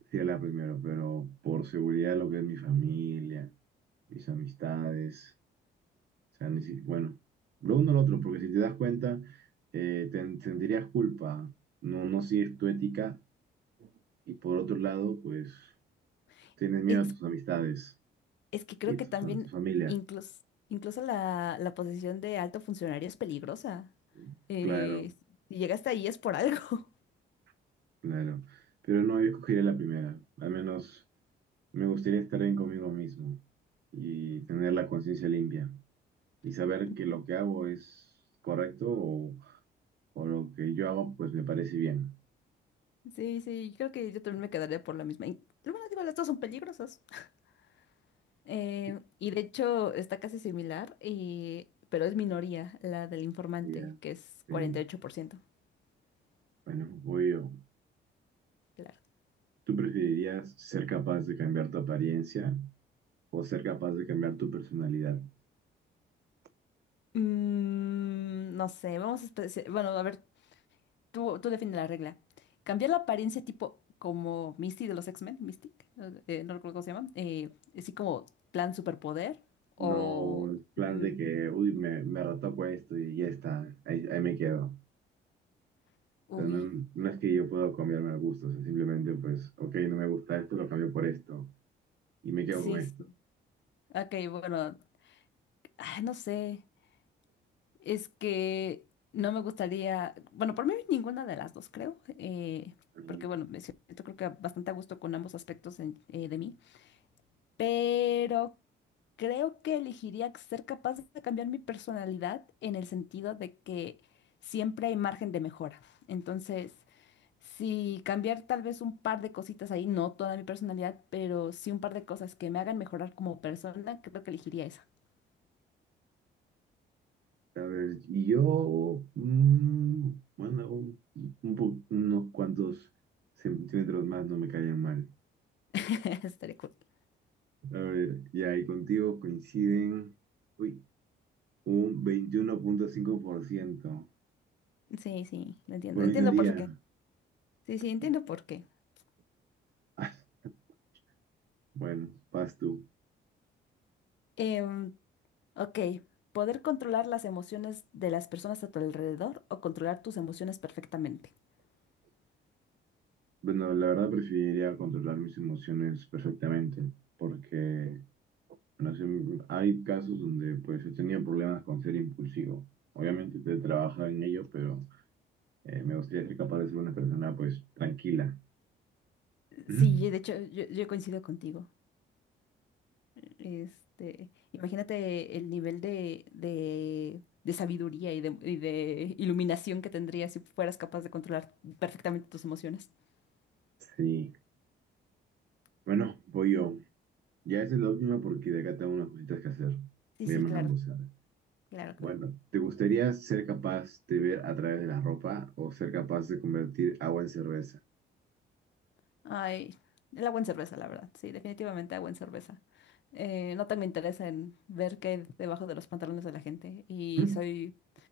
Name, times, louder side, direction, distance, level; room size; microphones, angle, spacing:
voice 1, 0.0-3.5 4.1-5.3 6.4-7.2 7.6-9.5 9.7-11.5 11.8-13.2 14.3-15.7 16.6-17.9 18.9-20.0 24.2-24.3 24.6-25.1 28.0-31.0 31.7-33.4 33.9-35.8 36.4-38.1 38.4-39.6 40.2-42.1 53.6-54.0 54.5-54.8 56.7-57.6 59.7-62.7 63.3-65.3 79.8-84.8 86.4-91.5 92.2-92.9 103.0-103.3 127.6-132.9 133.4-135.1 137.6-140.1 140.6-140.8 141.7-144.1 145.9-146.7 148.0-148.1 150.0-150.2 151.8-152.8 163.4-166.9 167.2-168.0 168.8-172.7 173.0-174.9 175.6-178.4 179.7-180.1 193.9-194.3 195.9-196.8 197.5-199.9 200.2-201.1 202.0-207.7 217.2-217.4, right 8 dB, 55° right, 0.6 m, -32 dB
voice 2, 18.5-19.5 19.9-20.2 20.7-23.9 24.5-25.1 25.5-26.8 43.2-45.4 45.6-47.3 48.5-51.6 51.9-54.2 54.5-55.4 58.8-58.9 67.1-70.2 71.1-72.1 72.7-73.8 74.0-75.6 76.0-78.3 78.5-79.4 79.8-80.5 80.8-81.3 86.3-86.6 92.6-92.8 93.9-94.8 95.8-96.6 97.8-98.8 99.1-102.7 103.1-106.8 107.6-108.5 109.2-114.0 114.5-115.8 116.1-116.7 117.4-124.8 135.7-136.7 144.9-146.7 147.7-148.6 154.4-154.9 155.6-156.0 156.3-161.2 179.5-181.7 183.4-183.7 184.0-184.3 184.5-192.8 200.2-200.7 201.7-201.9 209.2-209.7 210.1-212.5 213.1-217.7, left 10 dB, 65° left, 0.7 m, -35 dB
7.2 x 2.6 x 5.8 m
cardioid pair, 90°, 20 cm